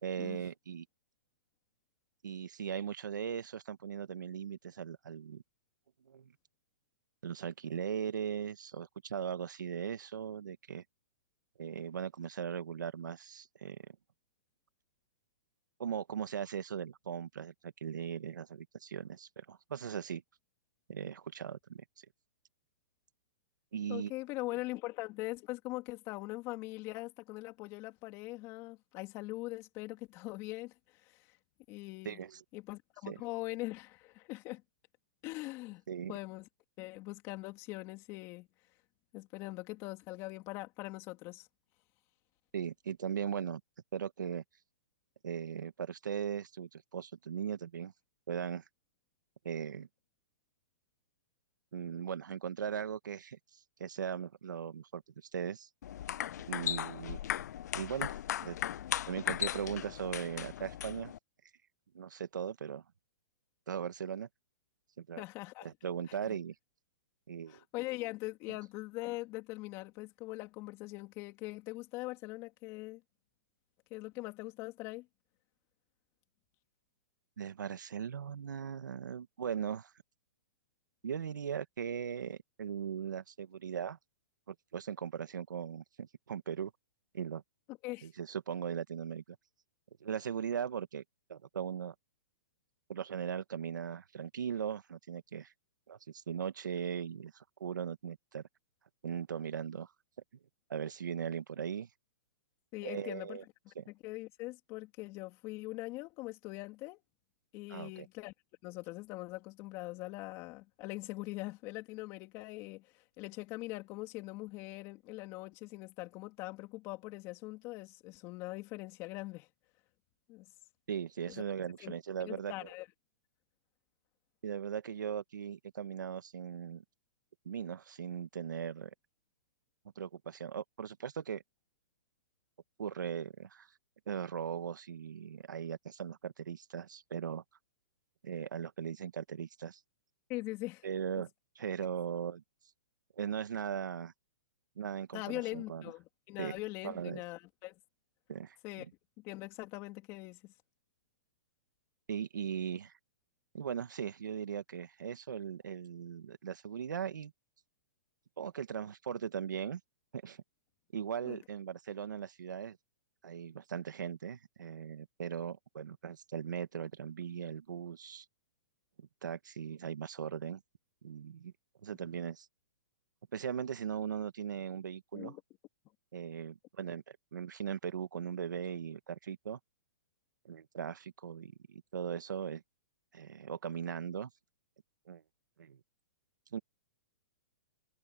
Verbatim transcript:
Uf, eh, y, y sí, hay mucho de eso, están poniendo también límites al, al- a los alquileres, o he escuchado algo así de eso, de que eh, van a comenzar a regular más eh, cómo, cómo se hace eso de las compras, de los alquileres, las habitaciones, pero cosas así eh, he escuchado también, sí. ok, Y pero bueno, lo importante es pues como que está uno en familia, está con el apoyo de la pareja, hay salud, espero que todo bien sí, y, y pues sí, estamos jóvenes, sí, podemos eh, buscando opciones y esperando que todo salga bien para, para nosotros. sí. Y también, bueno, espero que eh, para ustedes, tu, tu esposo, tu niño también puedan, eh, mm, bueno, encontrar algo que, que sea me- lo mejor para ustedes. Y, y bueno, eh, también cualquier pregunta sobre acá España, no sé todo, pero todo Barcelona, siempre es preguntar y, y Oye, y antes, y antes de, de terminar, pues como la conversación, ¿qué, qué te gusta de Barcelona? ¿Qué, qué es lo que más te ha gustado estar ahí? de Barcelona, bueno, yo diría que la seguridad, por supuesto en comparación con, con Perú y los Ok. países, supongo, de Latinoamérica. La seguridad porque claro, cada uno por lo general camina tranquilo, no tiene que, no sé, si es de noche y es oscuro, no tiene que estar atento mirando a ver si viene alguien por ahí. Sí, entiendo Eh, sí. perfectamente qué dices, porque yo fui un año como estudiante Ah, ok. y claro, nosotros estamos acostumbrados a la, a la inseguridad de Latinoamérica y el hecho de caminar como siendo mujer en, en la noche sin estar como tan preocupado por ese asunto es, es una diferencia grande. Es, Sí, sí, o esa sea, es la gran se siente diferencia. La verdad, bienestar. y la verdad que yo aquí he caminado sin mí, ¿no? Sin tener eh, preocupación. Oh, por supuesto que ocurre eh, robos y ahí acá están los carteristas, pero eh, a los que le dicen carteristas, Sí, sí, sí. pero, Es pero eh, no es nada, nada en nada comparación con, violento, y sí, nada con lo violento, y de- nada, pues, sí. sí, entiendo exactamente qué dices. Y, y, y bueno, sí, yo diría que eso, el, el- la seguridad y supongo que el transporte también. Igual Ok. en Barcelona, en las ciudades, hay bastante gente, eh, pero bueno, acá está el metro, el tranvía, el bus, taxis, hay más orden. Y eso también es, especialmente si no uno no tiene un vehículo. eh, bueno, em- me imagino en Perú con un bebé y el carrito, en el tráfico y, y todo eso, eh, eh, o caminando. eh, eh, es un-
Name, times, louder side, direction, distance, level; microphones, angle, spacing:
voice 1, 0.0-0.8 2.2-5.4 6.1-6.3 7.2-10.8 11.6-13.8 15.8-20.2 20.9-21.8 23.7-24.1 32.0-32.4 33.1-33.2 35.9-36.1 42.5-43.6 43.9-44.4 45.2-47.9 48.3-48.6 49.4-49.9 51.7-53.4 53.8-55.0 55.3-55.7 56.5-57.2 57.7-58.1 58.4-58.6 59.1-61.1 61.9-62.8 63.7-64.3 65.0-65.2 65.6-66.5 67.3-67.6 77.4-79.9 81.0-84.0 84.5-86.7 87.1-87.4 88.0-89.4 90.0-91.0 91.3-91.9 92.9-95.5 95.9-98.4 99.0-99.9 100.7-101.9 102.8-103.4 103.7-103.8 107.7-108.1 120.9-122.7 124.4-126.8 127.4-128.9 129.9-131.4 132.8-133.7 134.1-137.4 138.2-139.8 140.8-141.3 141.5-142.4 143.2-144.1 144.8-145.8 146.4-146.6 146.8-147.2 148.3-148.9 152.1-152.9 153.5-157.3 158.4-159.8 160.1-160.4 160.9-162.8 163.2-168.2 169.0-170.6 171.0-171.5 171.8-172.5 173.3-175.3 176.1-177.0 177.3-179.6 180.4-182.6 183.1-184.3 185.1-185.2 185.6-185.8 186.5-186.6, right 8 dB, 90° right, 1.7 m, -39 dB
voice 2, 23.9-30.7 31.0-31.3 31.7-32.2 32.5-34.6 35.2-35.8 36.1-36.5 36.8-38.5 39.1-41.5 65.2-65.7 66.3-66.4 67.5-73.0 73.9-75.1 87.7-88.1 102.7-103.4 104.0-107.0 107.5-108.3 108.6-119.5 120.3-120.5 121.3-121.4 121.8-121.9 122.2-122.9 140.3-140.8 145.1-147.8 148.6-148.9 149.2-150.5 161.3-161.4 175.1-175.4, left 21 dB, 30° left, 3.6 m, -42 dB
sound 1, 55.8-61.2, left 11 dB, 65° left, 0.4 m, -37 dB
hypercardioid pair, 160°, 10 cm